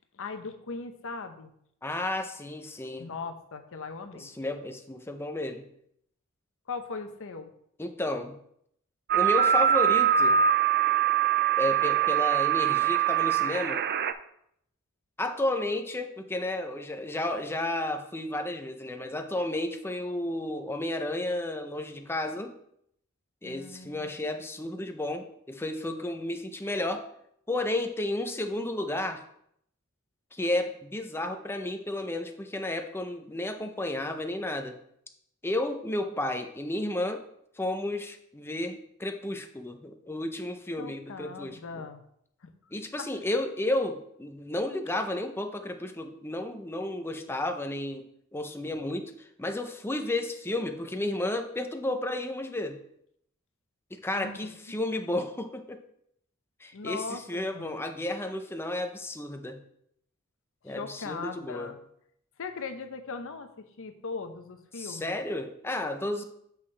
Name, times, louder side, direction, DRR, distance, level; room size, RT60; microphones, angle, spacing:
voice 1, 0.1-1.5 3.0-4.3 6.7-7.5 23.4-24.1 40.8-42.0 42.4-42.5 43.0-43.3 54.2-54.6 56.7-57.8 60.7-61.8 62.4-65.1, left 4 dB, 65° left, 7 dB, 0.7 m, -39 dB
voice 2, 1.8-3.1 4.2-5.6 7.8-8.4 9.1-10.4 11.6-13.8 15.2-22.5 23.4-27.1 27.5-29.2 30.3-34.8 35.4-37.2 37.6-41.8 42.7-52.8 53.9-55.8 56.6-59.6 60.6-61.7 64.8-66.2, left 1 dB, 10° left, 6 dB, 0.6 m, -32 dB
sound 1, 9.1-14.1, right 9 dB, 45° right, 0.4 m, -23 dB
8.2 x 5.7 x 3.3 m, 0.72 s
head